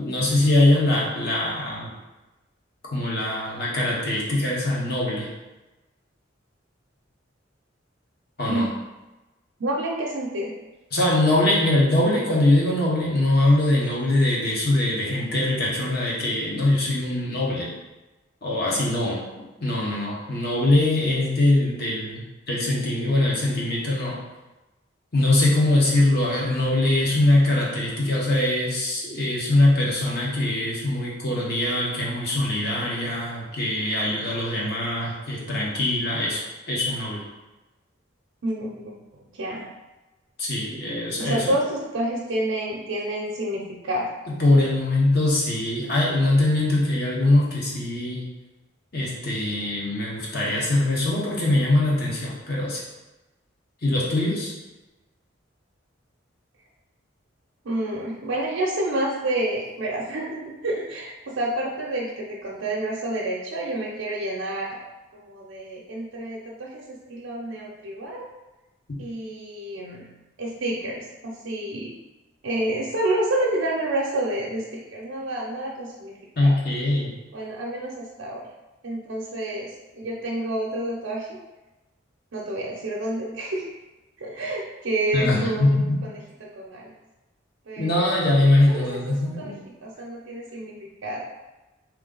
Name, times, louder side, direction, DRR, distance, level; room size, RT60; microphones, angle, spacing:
voice 1, 0.0-1.9 2.9-5.3 8.4-8.7 10.9-17.7 18.4-19.2 19.6-24.2 25.1-36.4 36.7-37.2 40.4-41.5 44.4-48.2 48.9-52.8 53.8-54.5 76.4-77.1 85.1-86.0 87.8-89.5, left 1 dB, 50° left, -4 dB, 1.2 m, -22 dB
voice 2, 9.6-10.5 38.4-39.0 39.3-39.7 41.2-44.1 57.6-64.8 65.1-68.3 69.0-70.1 70.4-71.9 72.4-76.1 76.4-76.5 77.3-78.5 78.8-81.4 82.3-83.7 84.2-85.8 86.1-86.9 87.7-88.2 88.7-89.5 89.8-91.2, right 1 dB, 90° right, -4 dB, 0.6 m, -29 dB
3.7 x 3.2 x 3.8 m, 1.1 s
head